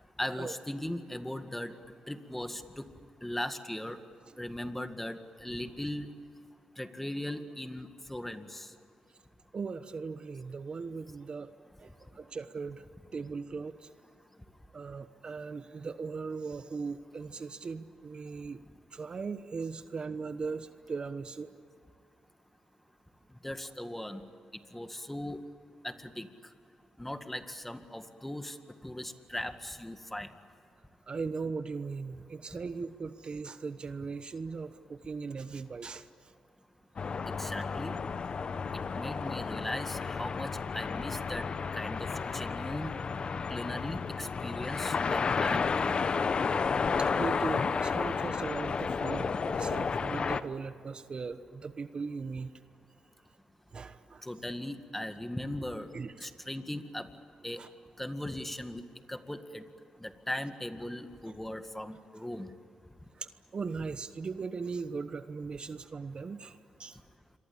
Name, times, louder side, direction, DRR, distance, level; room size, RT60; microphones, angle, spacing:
voice 1, 0.2-1.7 2.1-2.9 3.2-4.0 4.4-6.1 6.8-8.7 23.4-24.2 24.7-25.4 25.8-26.3 27.0-28.6 28.8-30.3 37.4-37.9 38.9-41.5 41.7-42.9 43.5-46.1 54.2-55.9 56.2-57.1 57.4-57.6 58.0-58.8 59.1-59.6 60.0-62.5, left 1 dB, 10° left, 8 dB, 2.0 m, -38 dB
voice 2, 9.5-11.5 11.8-11.9 12.2-12.8 13.1-13.9 14.7-18.6 18.9-21.5 31.1-36.0 47.0-52.5 53.7-54.2 55.9-56.3 57.6-57.7 63.2-67.0, right 4 dB, 45° right, 11 dB, 1.1 m, -38 dB
sound 1, 37.0-50.4, left 5 dB, 50° left, 1.0 m, -32 dB
28.0 x 23.5 x 8.7 m, 2.4 s
cardioid pair, 70°, 2 cm